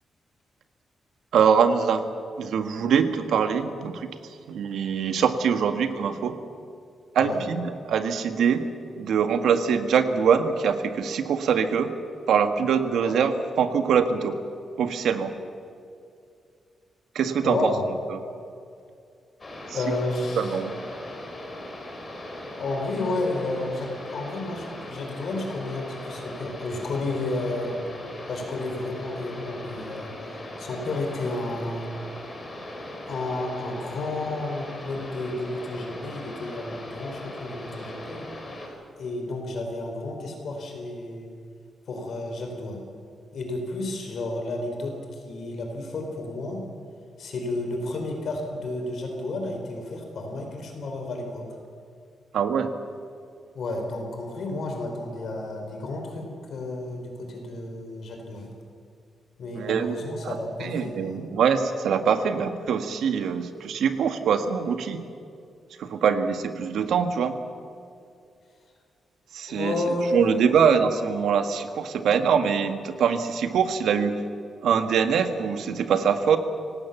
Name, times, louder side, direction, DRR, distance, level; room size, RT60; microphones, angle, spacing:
voice 1, 1.3-2.1 2.4-4.1 4.5-6.3 7.2-8.7 9.0-11.9 12.3-14.4 14.8-15.3 17.2-17.7 19.7-19.8 20.4-20.7 52.3-52.7 59.5-60.0 60.6-65.0 65.8-67.4 69.3-69.8 70.1-74.2 74.6-76.4, right 7 dB, 80° right, 8 dB, 1.8 m, -23 dB
voice 2, 17.4-17.8 19.7-20.6 22.6-27.8 28.3-30.1 30.6-31.9 33.1-38.3 39.0-41.3 41.9-42.8 43.3-46.7 47.2-51.5 53.5-58.5 59.4-61.2 69.5-70.2, left 2 dB, 55° left, 3 dB, 4.4 m, -31 dB
sound 1, 19.4-38.7, left 1 dB, 25° left, 4.6 m, -39 dB
25.0 x 18.5 x 7.2 m, 2.4 s
wide cardioid pair, 160°, 0 cm